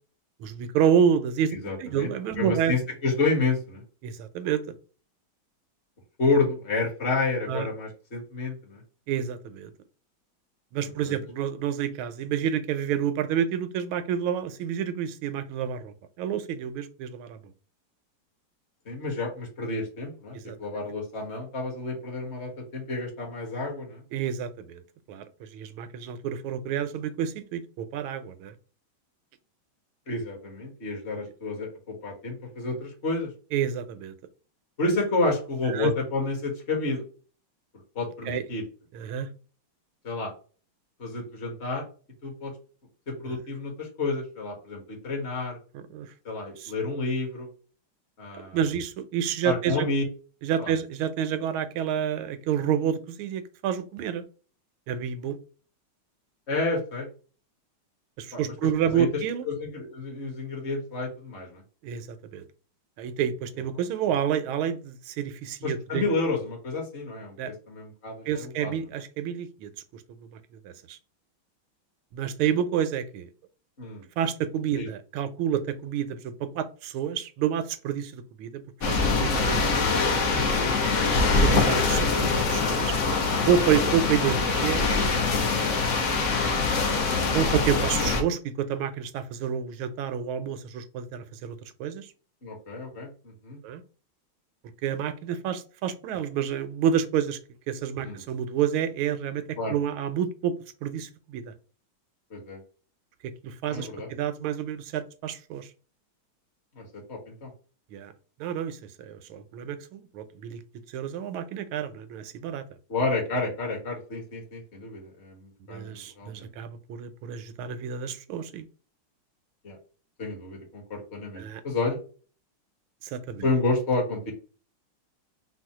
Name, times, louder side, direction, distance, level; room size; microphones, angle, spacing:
voice 1, 0.4-2.7 4.0-4.7 7.5-7.7 9.1-9.7 10.7-17.4 20.3-20.6 24.1-24.8 25.1-28.5 33.5-34.1 35.7-35.9 38.2-38.5 38.9-39.3 43.3-43.4 45.7-46.1 46.6-46.7 48.5-49.9 50.4-54.2 54.9-55.4 58.2-59.5 61.8-62.1 62.3-62.4 63.0-66.1 67.4-67.5 68.3-70.2 70.6-71.0 72.1-73.3 74.2-79.6 81.1-82.9 83.5-84.8 85.6-86.5 87.3-92.1 93.6-93.8 94.8-97.4 97.7-100.5 100.8-101.5 103.4-105.7 107.9-108.1 108.4-110.6 110.9-112.6 115.7-118.7 121.4-121.6 123.0-123.5, right 8 dB, 80° right, 1.5 m, -29 dB
voice 2, 1.6-3.8 6.2-8.8 11.0-11.2 18.8-24.0 30.1-33.3 34.8-37.0 37.9-38.6 40.0-40.3 41.0-41.8 42.2-42.5 43.1-45.6 46.2-47.5 48.2-48.6 49.4-50.0 50.6-50.7 56.5-57.1 58.3-58.5 58.8-59.1 59.4-61.6 65.6-68.7 73.8-74.0 74.7-74.9 85.5-85.8 92.4-93.6 98.0-98.2 99.6-99.7 102.3-102.6 103.7-104.1 106.7-107.5 112.9-116.5 119.6-119.8 120.2-122.0 123.4-124.3, left 3 dB, 35° left, 1.5 m, -30 dB
sound 1, 78.8-88.2, left 4 dB, 55° left, 0.8 m, -24 dB
4.3 x 2.3 x 4.7 m
omnidirectional pair, 2.3 m